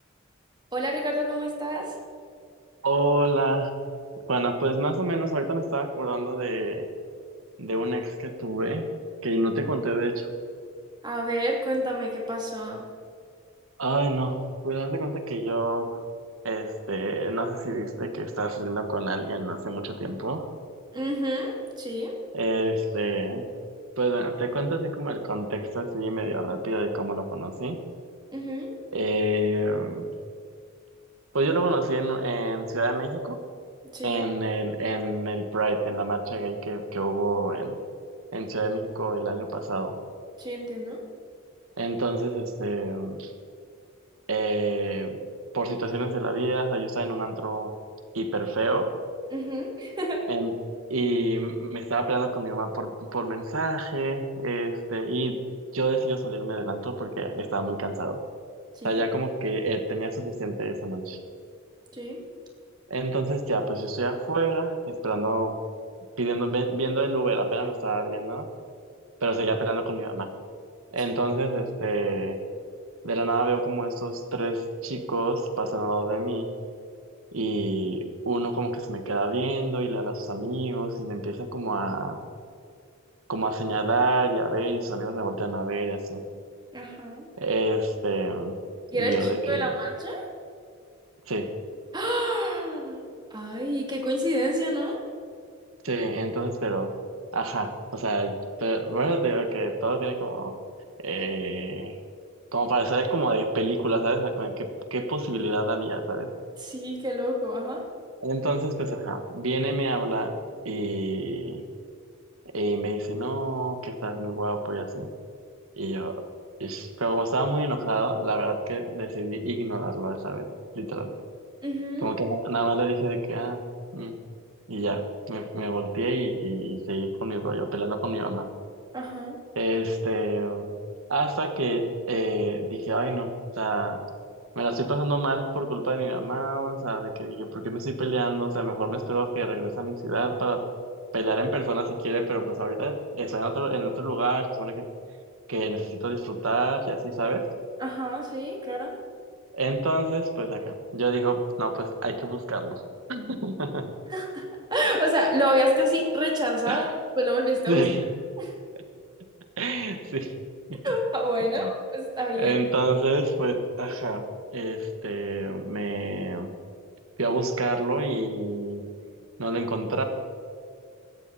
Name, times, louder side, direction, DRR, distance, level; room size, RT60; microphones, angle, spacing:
voice 1, 0.7-1.9 11.0-12.9 20.9-22.1 28.3-28.7 33.9-34.2 40.4-41.0 49.3-50.2 58.8-59.0 61.9-62.2 71.0-71.1 86.7-87.3 88.9-90.3 91.9-93.0 93.3-95.0 106.6-107.8 121.6-122.1 128.9-129.4 147.8-148.9 154.1-154.4 154.7-156.9 157.2-157.9 158.4-158.5 160.8-162.6, equal, 20° right, 0 dB, 2.7 m, -28 dB
voice 2, 2.8-3.7 4.3-6.9 7.6-8.9 9.2-10.3 13.8-15.9 16.4-20.5 22.3-23.5 24.0-27.8 28.9-30.1 31.3-33.4 34.0-37.8 38.3-39.9 41.8-43.3 44.3-45.2 45.5-47.7 48.1-48.9 50.3-50.5 50.9-55.4 55.7-58.2 58.8-61.2 62.9-65.6 66.2-68.5 69.2-70.3 70.9-72.4 73.0-76.5 77.3-82.2 83.3-86.2 87.4-88.6 89.0-89.7 91.3-91.5 95.8-96.9 97.3-100.5 101.0-102.0 102.5-106.3 108.2-110.4 110.6-111.6 112.5-115.1 115.8-116.2 116.6-120.5 120.7-121.1 122.0-123.6 123.9-124.1 124.7-128.5 129.5-130.7 131.1-133.3 133.6-134.0 134.5-140.6 141.1-144.9 145.5-147.4 149.5-152.8 153.1-153.9 156.7-156.9 157.7-158.0 159.6-160.3 160.7-160.8 161.6-161.7 162.4-164.3 164.5-166.5 167.2-168.8 169.4-170.0, right 2 dB, 90° right, 7 dB, 1.6 m, -28 dB
16.5 x 13.5 x 4.3 m, 2.3 s
head